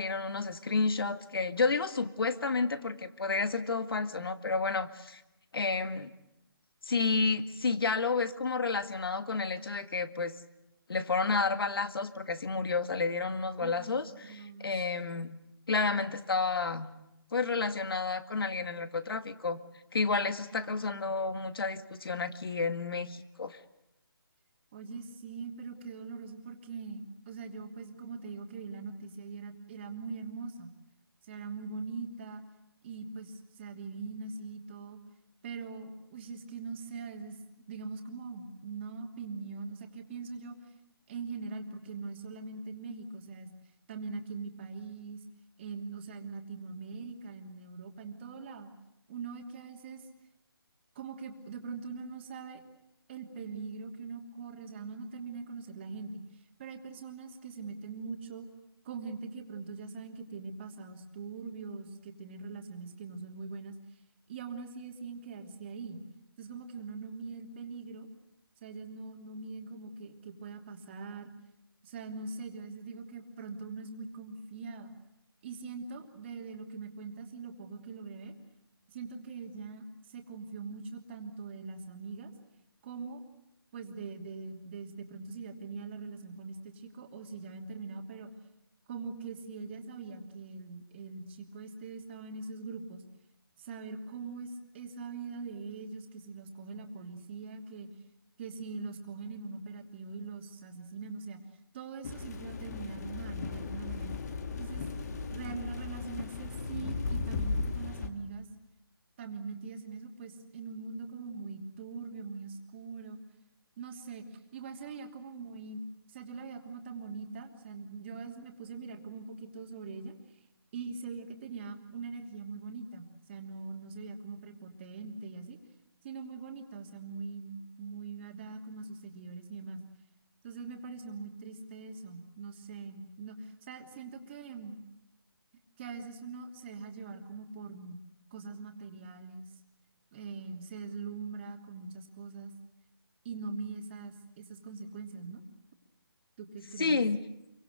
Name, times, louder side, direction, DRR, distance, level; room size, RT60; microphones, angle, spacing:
voice 1, 0.0-5.2 5.5-6.1 6.8-10.4 10.9-15.4 15.7-16.9 17.3-19.6 19.9-23.6 146.8-147.2, left 4 dB, 65° left, 10 dB, 1.9 m, -31 dB
voice 2, 14.0-14.8 20.5-21.1 24.7-30.7 31.2-32.4 32.8-35.0 35.4-37.4 37.7-40.6 41.1-43.5 43.9-45.2 45.6-48.7 49.1-50.1 50.9-52.6 53.1-56.2 56.6-58.5 58.8-63.7 64.3-66.0 66.4-68.1 68.6-71.3 71.8-74.9 75.4-78.3 78.9-82.3 82.8-83.2 83.7-88.3 88.9-93.0 93.6-97.9 98.4-101.4 101.7-104.2 104.6-104.9 105.3-108.5 109.2-113.2 113.8-115.8 116.1-120.1 120.7-125.6 126.0-129.8 130.4-134.8 135.8-138.0 138.3-139.5 140.1-142.5 143.2-145.4 146.4-147.0, right 4 dB, 30° right, 3 dB, 2.7 m, -42 dB
sound 1, 102.0-108.1, left 4 dB, 40° left, 2.1 m, -36 dB
27.0 x 24.0 x 8.0 m, 0.89 s
figure-of-eight pair, 160°, 13 cm